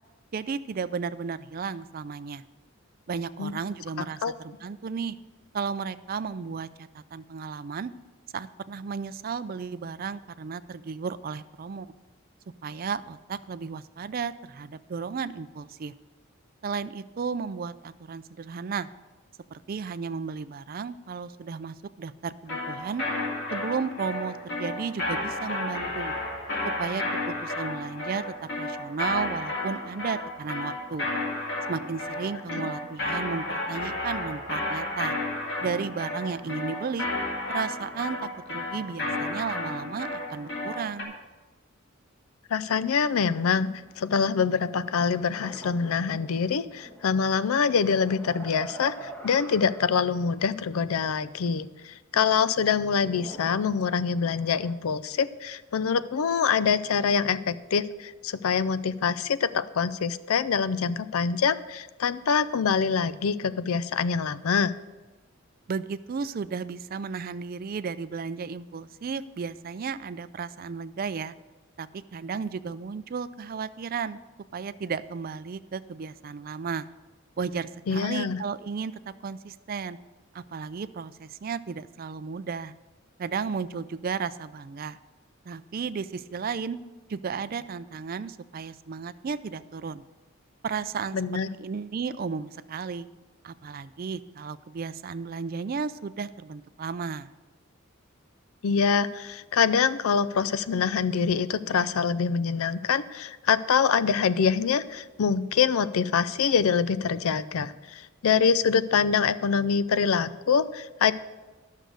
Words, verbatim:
jadi tidak benar-benar hilang selamanya. Banyak Mmm, orang juga masuk merasa akal. terbantu nih kalau mereka membuat catatan pengalaman saat pernah menyesal beli barang karena tergiur oleh promo, supaya otak lebih waspada terhadap dorongan impulsif. Selain itu, membuat aturan sederhana seperti hanya membeli barang kalau sudah masuk daftar kebutuhan sebelum promo terjadi juga bisa membantu supaya keputusan belanja tetap rasional walaupun ada tekanan waktu. Semakin sering kamu latihan mempertanyakan manfaat nyata dari barang yang ingin dibeli, perasaan takut rugi biasanya lama-lama akan berkurang. Rasanya memang setelah beberapa kali berhasil menahan diri, lama-lama jadi lebih terbiasa dan tidak terlalu mudah tergoda lagi. Kalau sudah mulai bisa mengurangi belanja impulsif, menurutmu ada cara yang efektif supaya motivasi tetap konsisten dalam jangka panjang tanpa kembali lagi ke kebiasaan yang lama? Begitu sudah bisa menahan diri dari belanja impulsif, biasanya ada perasaan lega ya, tapi kadang juga muncul kekhawatiran supaya tidak kembali ke kebiasaan lama. Wajar sekali Iya, kalau ingin tetap konsisten, apalagi prosesnya tidak selalu mudah. Kadang muncul juga rasa bangga, tapi di sisi lain juga ada tantangan supaya semangatnya tidak turun. Perasaan benar. seperti ini umum sekali, apalagi kalau kebiasaan belanjanya sudah terbentuk lama. Iya, kadang kalau proses menahan diri itu terasa lebih menyenangkan atau ada hadiahnya, mungkin motivasi jadi lebih terjaga. Dari sudut pandang ekonomi perilaku,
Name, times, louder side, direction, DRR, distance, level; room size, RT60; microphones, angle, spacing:
voice 1, 0.3-2.4 3.1-5.2 5.5-7.9 8.3-11.9 12.6-15.9 16.6-18.9 19.5-23.0 23.5-26.2 26.6-27.0 27.4-28.2 28.6-31.1 31.7-35.2 35.6-37.1 37.5-41.1 65.7-71.3 71.8-74.2 74.5-76.9 77.4-80.0 80.3-82.7 83.2-85.0 85.5-86.8 87.1-90.0 90.6-91.2 91.6-93.1 93.4-97.3, right 5 dB, 45° right, 14 dB, 0.3 m, -34 dB
voice 2, 4.0-4.3 42.5-43.7 44.0-64.8 77.9-78.4 91.1-91.5 98.6-111.1, left 6 dB, 90° left, 15 dB, 0.5 m, -25 dB
sound 1, 22.5-41.0, left 2 dB, 55° left, 2.2 m, -32 dB
sound 2, 43.2-50.2 50.6-50.7 52.5-54.7, right 2 dB, 10° left, 1.4 m, -46 dB
11.5 x 6.5 x 6.3 m, 1.2 s
head